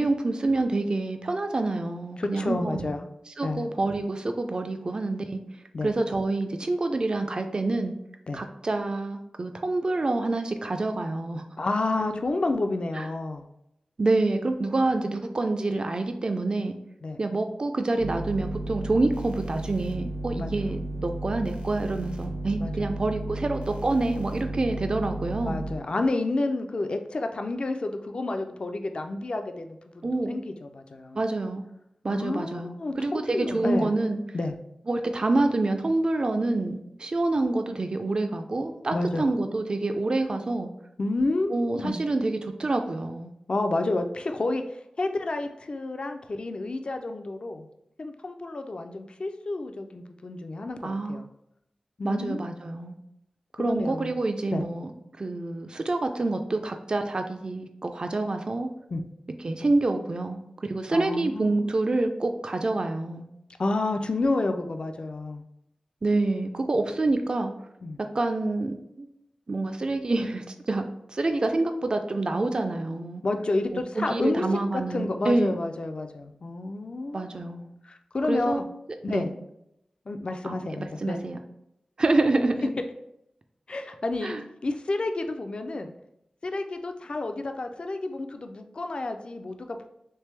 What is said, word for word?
일회용품 쓰면 되게 편하잖아요. 그냥 한 좋죠. 번 맞아요. 쓰고 예. 버리고 쓰고 버리고 하는데 네. 그래서 저희 이제 친구들이랑 갈 때는 네. 각자 그 텀블러 하나씩 가져가요. 아 좋은 방법이네요. 네. 그럼 누가 인제 누구 건지를 알기 때문에 네. 그냥 먹고 그 자리에 놔두면 보통 종이컵은 나중에 "어 맞아요. 이게 너 거야? 내 거야?" 이러면서 "에이 그냥 맞아요. 버리고 새로 또 꺼내." 막 이렇게 되더라고요. 맞아요. 안에 있는 그 액체가 담겨 있어도 그거마저도 버리게 낭비하게 되는 부분도 어 생기죠. 맞아요. 맞아요. 맞아요, 맞아요. 아 그리고 되게 텀블러 좋은 예. 거는 네. 뭐 이렇게 담아 두면 텀블러는 시원한 것도 되게 오래가고 따뜻한 맞아요. 것도 되게 오래가서 어 음. 사실은 되게 좋더라고요. 아 맞아요. 맞 피 거의 헤드라이트랑 개인 의자 정도로 템 텀블러도 완전 필수적인 부분 중에 하나인 것 아 같아요. 맞아요, 음. 맞아요. 그런 거 그러네요. 그리고 이제 네. 뭐 그 수저 같은 것도 각자 자기 거 가져가서 음. 이렇게 챙겨 오고요. 그리고 쓰레기 아. 봉투를 꼭 가져가요. 아 중요해요 그거. 맞아요. 네. 그거 없으니까 음. 약간 뭔가 쓰레기 진짜 쓰레기가 생각보다 좀 나오잖아요. 맞죠. 이게 뭐 또 사 고기를 음식 담아 같은 가는 거 맞아요, 예. 맞아요, 맞아요. 어. 맞아요. 그래서 그러면 네 네. 네. 음 아 네 말씀하세요 먼저. 네. 말씀하세요. 아니 이 쓰레기도 보면은 쓰레기도 잘 어디다가 쓰레기 봉투도 묶어 놔야지 모두가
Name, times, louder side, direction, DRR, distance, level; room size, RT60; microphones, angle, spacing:
voice 1, 0.0-2.9 3.4-5.4 5.8-7.9 8.3-11.4 12.9-13.1 14.0-16.8 17.2-25.6 30.0-30.4 31.1-31.6 32.0-34.2 34.9-40.7 41.5-43.3 50.8-51.2 52.0-53.0 53.5-54.9 55.2-58.7 59.4-63.2 66.0-67.5 68.1-69.1 69.5-70.9 71.1-73.2 74.0-75.6 77.1-77.7 78.3-78.6 79.1-79.3 80.4-80.5 81.0-81.4 82.0-82.7 84.2-84.4, right 2 dB, 40° right, 6 dB, 0.3 m, -27 dB
voice 2, 2.2-3.0 3.4-3.7 5.7-5.9 8.3-8.4 11.6-13.5 14.6-14.7 17.0-17.2 20.4-20.6 22.6-22.9 25.4-31.2 32.1-33.9 34.3-34.6 38.9-39.3 41.0-42.0 43.5-44.6 45.0-47.7 48.0-51.3 52.0-52.4 53.6-54.2 54.5-54.6 58.9-59.0 60.9-61.7 63.6-65.4 67.8-68.0 73.2-74.5 74.7-77.3 77.8-78.7 79.0-79.3 80.1-81.2 83.7-84.4 84.6-85.9 86.4-89.9, left 2 dB, 50° left, 6 dB, 0.3 m, -30 dB
sound 1, 18.0-25.8, right 2 dB, 75° right, 0.7 m, -34 dB
3.3 x 2.9 x 3.2 m, 0.81 s
wide cardioid pair, 80°, 2 cm